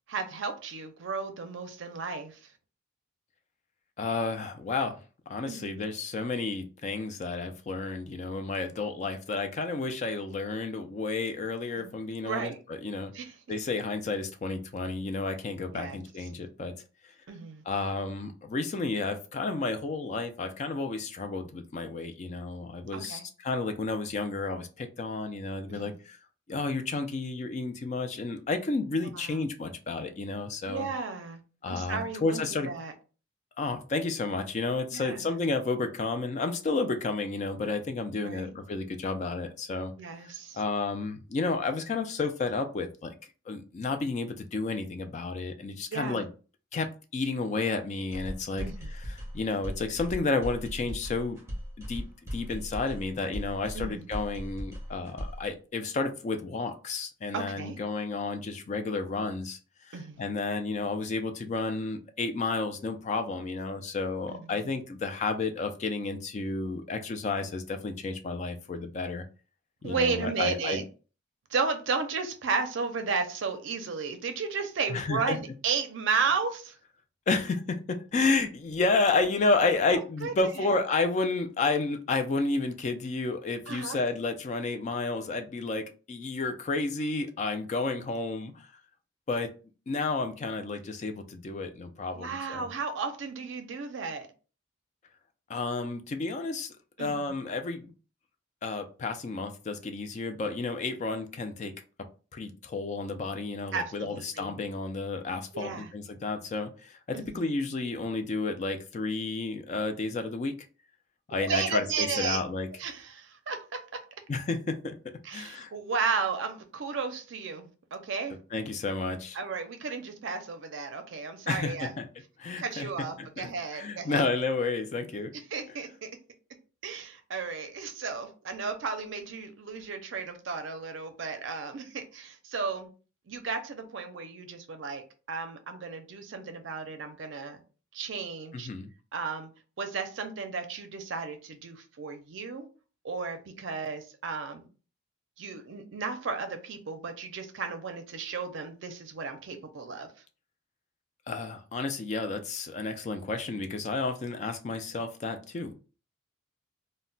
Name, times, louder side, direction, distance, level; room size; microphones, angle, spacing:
voice 1, 0.1-2.4 5.5-5.7 11.8-11.9 12.2-12.6 13.1-13.3 15.7-16.0 17.3-17.6 22.9-23.2 25.7-25.9 29.1-29.4 30.6-31.4 31.7-32.9 34.9-35.4 38.2-38.5 40.0-40.6 45.9-46.2 48.6-48.9 53.7-54.0 57.3-57.8 59.9-60.2 64.3-64.7 69.8-70.8 71.5-76.7 79.9-80.7 83.7-84.0 92.1-94.3 97.0-97.3 103.7-104.5 105.5-105.9 107.1-107.4 111.3-112.4 112.8-114.0 115.2-118.3 119.3-121.9 122.6-124.2 125.3-126.1 126.8-132.9 133.3-137.6 137.9-138.7 139.1-139.5 139.8-142.7 143.0-144.6 145.4-150.1, right 5 dB, 65° right, 0.5 m, -34 dB
voice 2, 4.0-5.0 5.3-13.1 13.5-16.7 17.7-26.2 26.5-30.9 31.6-32.7 33.6-39.9 40.2-43.1 43.5-46.3 46.7-48.6 49.3-51.4 51.8-59.6 59.8-69.2 69.8-70.8 74.9-75.4 77.3-88.7 89.3-89.5 89.9-92.7 95.5-97.9 98.6-101.7 102.3-110.5 111.3-112.7 114.3-115.7 118.5-119.4 121.5-122.1 122.4-122.9 123.2-123.5 123.7-125.3 138.5-138.9 151.3-155.7, left 3 dB, 35° left, 0.3 m, -31 dB
sound 1, 48.1-55.5, equal, 15° right, 0.7 m, -38 dB
2.1 x 2.1 x 3.8 m
head